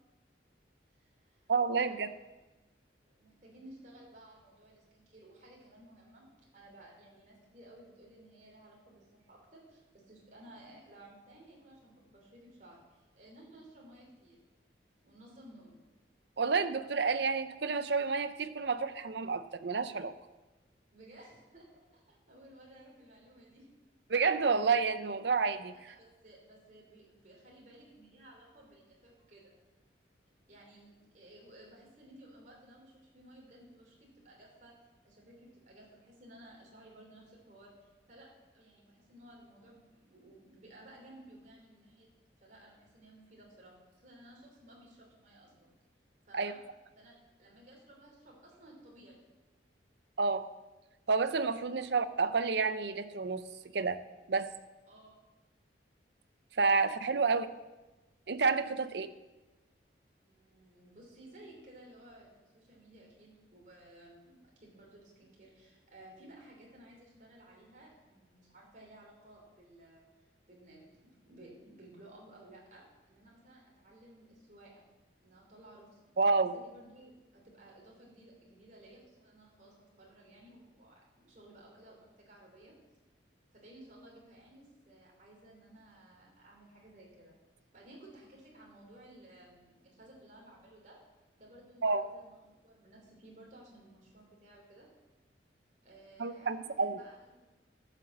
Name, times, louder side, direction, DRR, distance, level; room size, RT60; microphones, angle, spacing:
voice 1, 0.9-2.2 3.0-14.4 15.0-15.8 20.9-23.7 25.7-29.5 30.5-34.7 35.0-38.3 38.5-42.1 42.4-45.7 46.2-46.5 46.9-49.3 54.9-55.2 60.2-76.1 76.5-82.7 83.5-87.4 87.7-91.0 91.4-94.9 95.8-97.5, right 1 dB, 45° right, -2 dB, 3.2 m, -56 dB
voice 2, 1.5-2.1 16.4-20.1 24.1-25.7 46.3-46.5 50.2-50.5 51.1-53.4 53.7-54.0 54.3-54.5 56.6-57.5 58.3-59.1 76.2-76.6 91.8-92.0 96.2-97.0, right 4 dB, 65° right, 12 dB, 0.6 m, -29 dB
11.5 x 6.7 x 7.5 m, 1.1 s
head